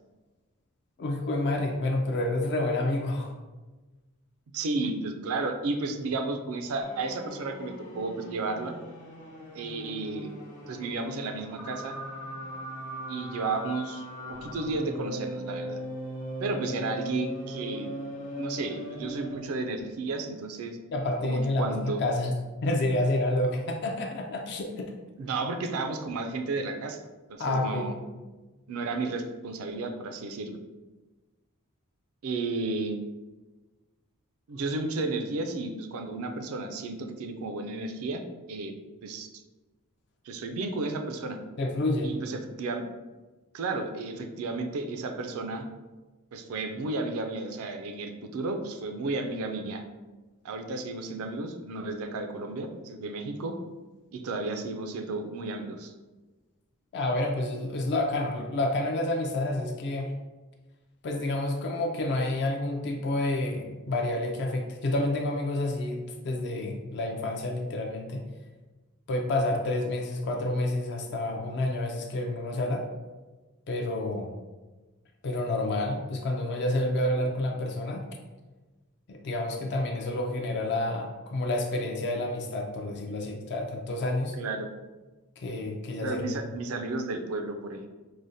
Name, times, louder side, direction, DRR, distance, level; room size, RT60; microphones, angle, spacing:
voice 1, 1.0-3.3 20.9-24.9 27.4-27.9 41.6-42.1 56.9-60.1 61.0-68.2 69.1-72.8 73.7-74.3 75.2-78.0 79.1-84.4 85.4-86.3, left 1 dB, 50° left, 2 dB, 0.3 m, -29 dB
voice 2, 4.5-8.7 9.5-10.3 10.7-12.0 13.1-14.0 14.4-15.8 16.4-17.9 18.4-20.8 21.2-22.0 25.2-27.0 27.3-27.9 28.7-30.6 32.2-33.0 34.5-38.2 38.5-38.7 39.0-39.3 40.2-41.4 42.0-42.8 43.5-45.7 46.3-49.8 50.4-53.6 54.1-55.9 84.4-84.7 86.0-87.9, right 3 dB, 70° right, 6 dB, 0.4 m, -33 dB
sound 1, 6.8-19.5, equal, 70° left, 1.0 m, -39 dB
4.8 x 2.0 x 2.6 m, 1.2 s
head